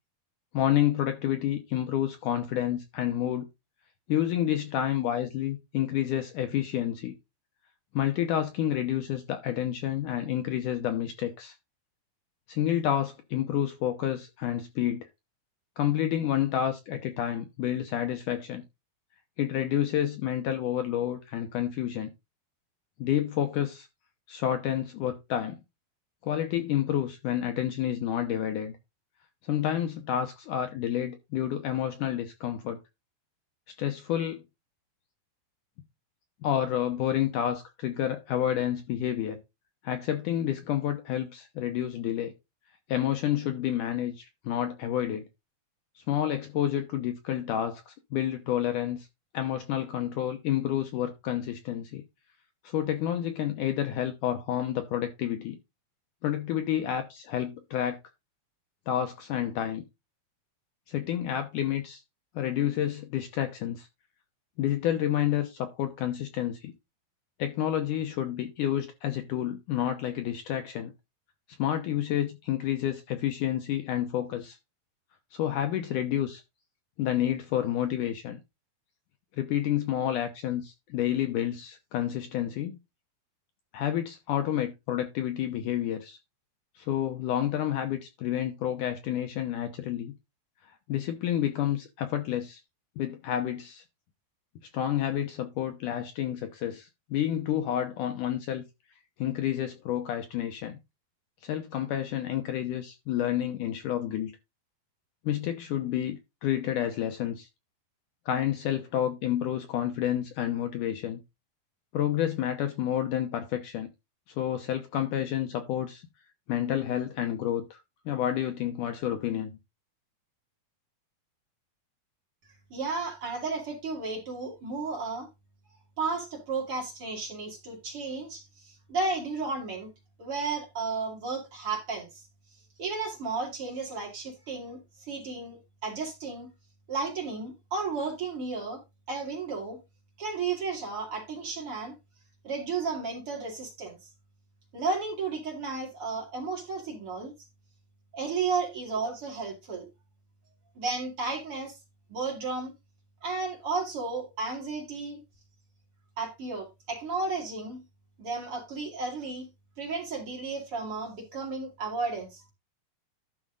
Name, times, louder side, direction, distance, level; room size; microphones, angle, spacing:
voice 1, 0.5-3.5 4.1-7.1 7.9-11.6 12.5-15.1 15.8-18.6 19.4-22.1 23.0-23.9 24.3-25.6 26.2-28.7 29.4-32.8 33.8-34.4 36.4-39.4 39.8-42.3 42.9-45.2 46.0-49.1 49.3-52.0 52.6-55.6 56.2-58.0 58.9-59.8 60.9-62.0 62.4-63.9 64.6-66.7 67.4-70.9 71.6-74.6 75.3-76.4 77.0-78.4 79.4-82.8 83.7-86.2 86.8-90.1 90.9-92.6 93.0-93.8 94.7-98.6 99.2-100.8 101.4-104.3 105.2-107.5 108.3-111.2 111.9-113.9 114.4-116.0 116.5-117.8 118.1-119.6, left 11 dB, 70° left, 2.1 m, -29 dB
voice 2, 122.7-125.3 126.0-129.9 130.2-132.2 132.8-136.5 136.9-138.8 139.1-139.8 140.2-141.9 142.4-144.0 144.7-147.3 148.1-149.9 150.8-151.8 152.1-152.7 153.2-155.2 156.2-157.8 158.2-159.5 159.8-162.4, right 4 dB, 40° right, 2.9 m, -33 dB
12.0 x 5.1 x 3.8 m
omnidirectional pair, 4.4 m